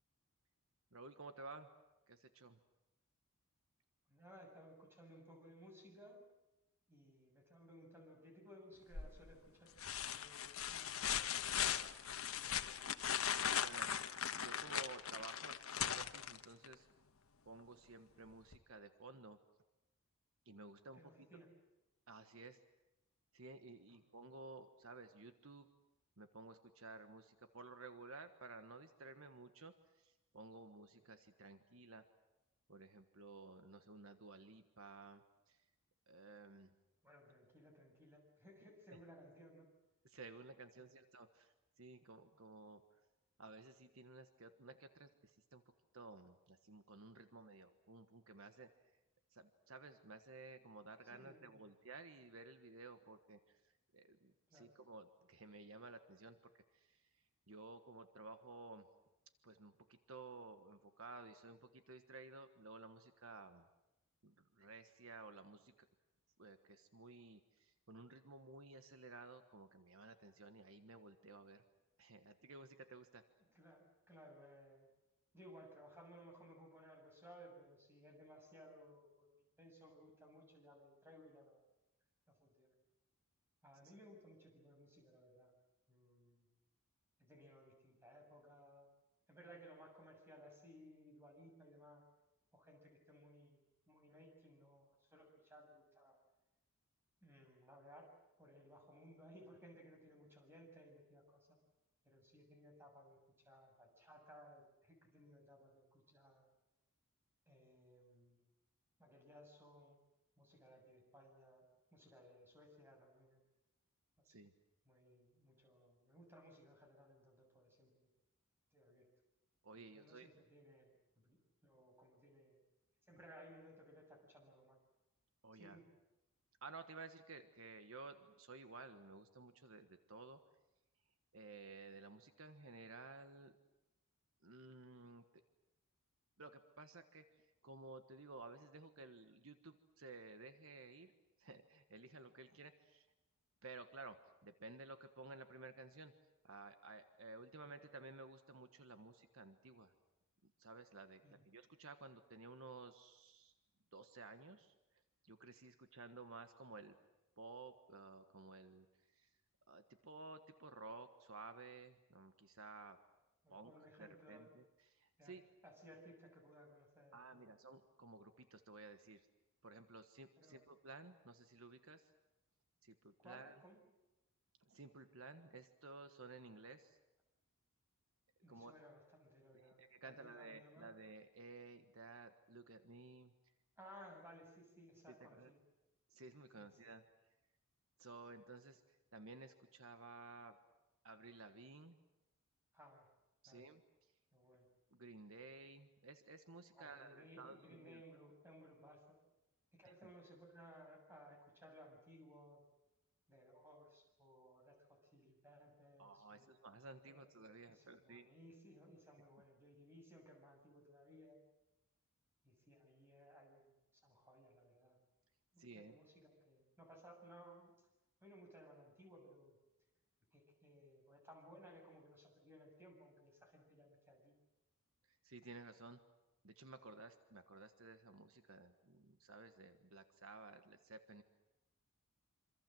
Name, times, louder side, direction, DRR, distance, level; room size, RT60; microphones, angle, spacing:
voice 1, 0.9-1.7 2.1-2.6 13.1-14.1 14.4-16.9 17.4-19.4 20.4-21.3 22.1-22.6 23.3-25.7 26.2-32.0 32.7-35.6 36.1-36.7 38.9-39.0 40.0-42.8 43.4-45.6 45.9-48.7 49.3-53.6 53.9-58.9 59.4-63.7 64.2-65.7 66.4-71.6 72.0-73.2 114.2-114.5 119.6-120.3 125.4-125.8 126.6-130.4 131.3-133.6 134.4-135.3 136.4-141.1 141.4-143.1 143.6-146.1 146.4-149.9 150.4-153.5 153.9-154.7 155.3-156.9 157.4-158.9 159.1-159.3 159.7-163.0 163.5-163.7 164.0-165.4 167.1-169.3 169.6-172.1 172.8-173.6 174.6-177.0 178.5-178.7 179.5-183.3 185.1-185.5 186.1-187.0 188.0-190.6 191.0-192.0 193.4-193.8 194.9-198.0 206.0-208.3 215.6-215.9 225.1-226.0 226.4-231.2, right 3 dB, 65° right, 9 dB, 1.4 m, -55 dB
voice 2, 4.1-6.2 6.9-11.7 12.3-12.5 21.0-21.5 23.9-24.0 37.0-39.7 40.8-41.0 51.1-51.7 54.5-54.7 73.5-74.9 75.3-81.6 82.3-82.7 83.6-85.5 85.9-86.5 87.2-88.9 89.3-92.0 92.5-96.2 97.2-98.1 98.4-101.5 102.0-106.5 107.5-108.4 109.0-110.0 110.4-111.6 111.9-113.4 114.3-114.4 114.9-117.9 118.7-119.1 119.9-122.6 123.1-124.8 125.5-125.9 151.2-151.4 163.4-164.5 165.2-165.4 165.6-167.5 170.4-170.7 173.2-173.8 178.4-180.9 183.8-185.6 186.6-186.8 192.7-193.1 193.5-193.7 194.3-194.7 196.7-199.2 199.7-202.6 203.3-206.5 207.1-207.3 207.7-211.4 212.4-215.0 215.5-217.7 218.2-219.5 220.3-224.3, equal, 10° right, 2 dB, 7.0 m, -61 dB
Plastic bag opened up and pack of cookies taken out, 8.9-9.3 9.8-16.7 18.5-18.6, left 9 dB, 70° left, 1.3 m, -39 dB
27.0 x 26.0 x 7.8 m, 0.94 s
head